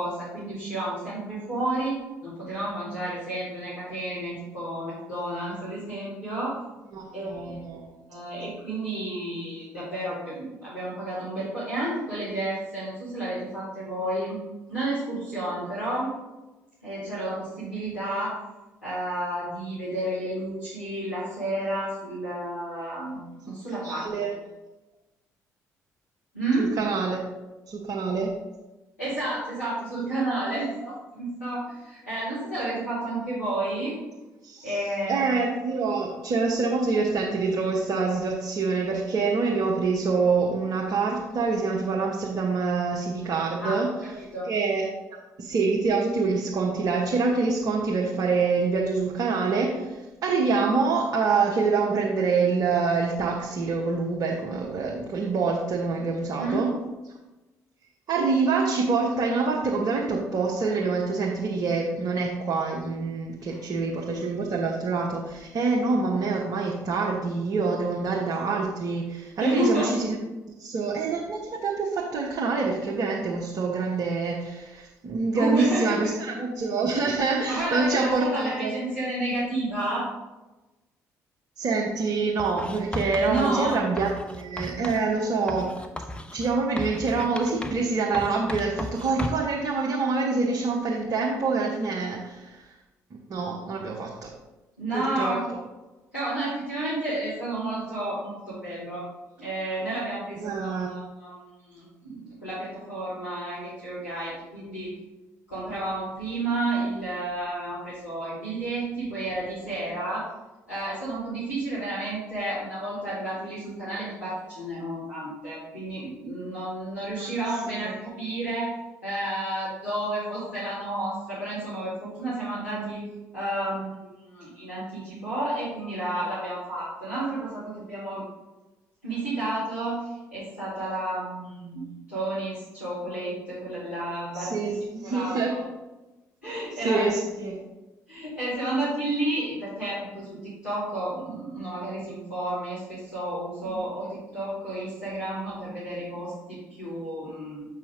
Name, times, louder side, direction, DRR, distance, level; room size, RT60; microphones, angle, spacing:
voice 1, 0.0-6.6 7.1-7.6 8.1-14.4 14.7-16.1 16.8-18.3 18.8-24.2 26.3-26.8 29.0-34.0 34.6-35.3 43.6-43.7 44.0-44.5 56.3-56.6 63.4-63.6 69.4-70.0 75.3-76.1 77.5-80.1 83.2-83.8 94.8-95.4 96.1-99.0 99.4-104.9 105.5-110.3 110.7-118.7 119.0-123.0 123.3-128.2 129.0-134.8 135.0-135.6 136.4-137.1 138.1-147.7, right 1 dB, 85° left, -15 dB, 2.5 m, -31 dB
voice 2, 6.9-7.9 23.5-23.6 23.8-24.3 26.6-27.2 27.7-28.3 34.4-34.8 35.1-43.9 44.4-44.8 45.1-56.7 58.1-70.2 70.6-78.7 81.6-85.7 86.3-92.6 93.1-94.3 94.9-95.4 100.4-100.9 117.2-117.3 117.8-118.0 134.3-135.6 136.8-137.6 143.7-143.8, right 4 dB, 50° right, -1 dB, 1.1 m, -26 dB
Writing, 82.4-85.1 85.5-87.9 88.1-89.5, left 1 dB, 15° left, 0.7 m, -36 dB
7.4 x 5.6 x 3.9 m, 1.1 s
figure-of-eight pair, 45°, 9 cm